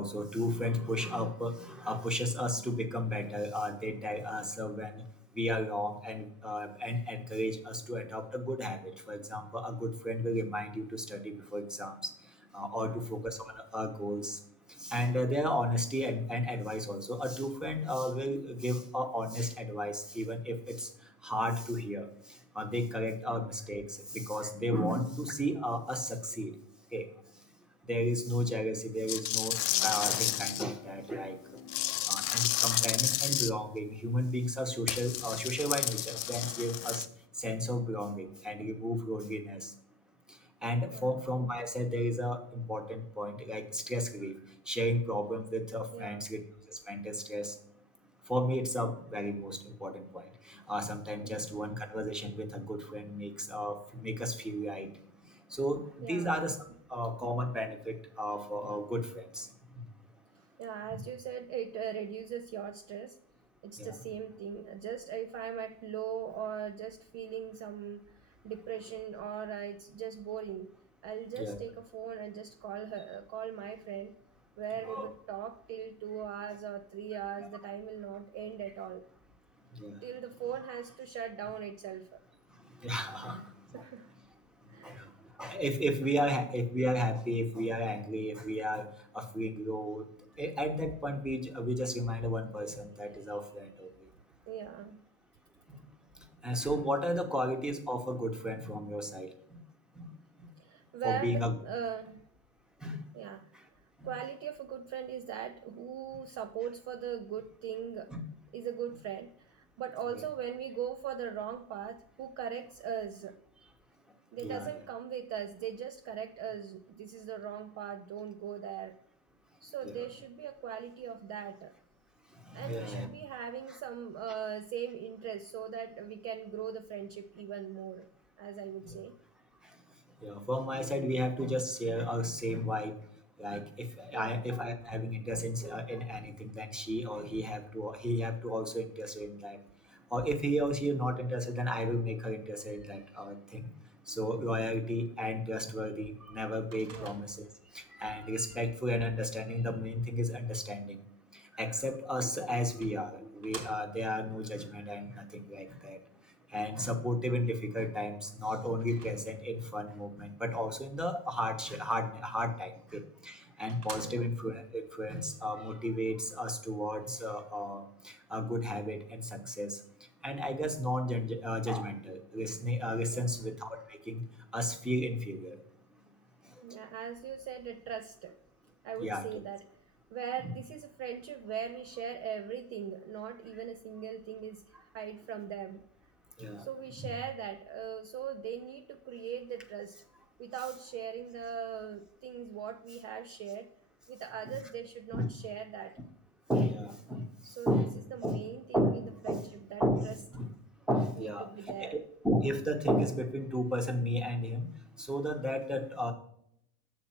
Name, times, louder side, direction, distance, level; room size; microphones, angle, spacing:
voice 1, 0.0-5.0 5.3-12.1 12.5-14.4 14.8-20.9 21.2-22.1 22.5-26.5 26.9-27.1 27.8-29.6 29.8-31.4 32.0-37.0 37.4-39.7 40.6-44.3 44.7-46.4 46.7-47.5 48.3-54.9 55.5-56.6 56.9-59.5 63.8-64.0 71.4-71.6 74.8-75.1 77.4-77.5 79.7-80.0 82.8-83.5 83.7-83.8 84.8-85.1 85.4-88.9 89.1-90.1 90.4-93.9 95.7-95.8 96.4-99.3 100.0-100.1 100.4-100.5 101.0-101.5 102.8-103.0 104.0-104.1 108.1-108.2 114.4-114.7 119.8-120.0 122.6-123.1 128.8-129.0 130.2-132.9 133.4-139.6 140.1-143.7 144.1-147.4 147.7-151.0 151.3-156.0 156.5-169.8 170.2-174.2 174.5-175.6 179.0-179.2 180.4-180.5 186.4-186.6 187.0-187.1 194.5-194.6 195.1-195.3 196.5-197.2 197.7-197.9 198.2-198.4 198.7-198.9 199.3-199.4 199.8-200.5 200.9-202.0 202.2-204.7 205.0-206.1, equal, ahead, 1.0 m, -34 dB
voice 2, 12.7-13.1 23.2-23.5 32.8-33.1 40.9-41.1 45.9-46.2 51.2-51.6 56.0-56.3 56.9-57.0 60.3-63.2 63.6-70.7 71.0-74.1 74.6-79.1 80.0-82.2 83.7-84.1 84.7-85.1 86.2-86.5 93.2-93.4 94.5-95.0 97.2-97.4 100.6-102.2 103.1-103.5 104.0-108.1 108.5-113.4 114.3-119.0 119.6-121.7 122.5-128.1 128.4-129.2 134.1-134.4 146.9-147.2 152.3-152.4 164.0-164.4 173.1-173.4 176.6-178.4 178.8-179.6 180.1-185.9 186.6-190.0 190.4-193.7 194.1-196.0 197.4-197.7 198.1-200.1 201.2-202.0, right 9 dB, 35° right, 0.4 m, -40 dB
sound 1, 29.1-30.6 31.7-33.5 34.9-37.1, left 15 dB, 90° left, 0.6 m, -31 dB
Bowed string instrument, 29.6-34.2 34.6-34.7, left 7 dB, 35° left, 0.8 m, -50 dB
Microwave oven, 146.7-147.6 152.0-152.1 152.8-154.2 158.8-159.7 162.8-162.9 163.3-163.4 163.7-164.6, right 4 dB, 75° right, 3.1 m, -47 dB
6.5 x 4.4 x 5.7 m
supercardioid pair, 110°, 48 cm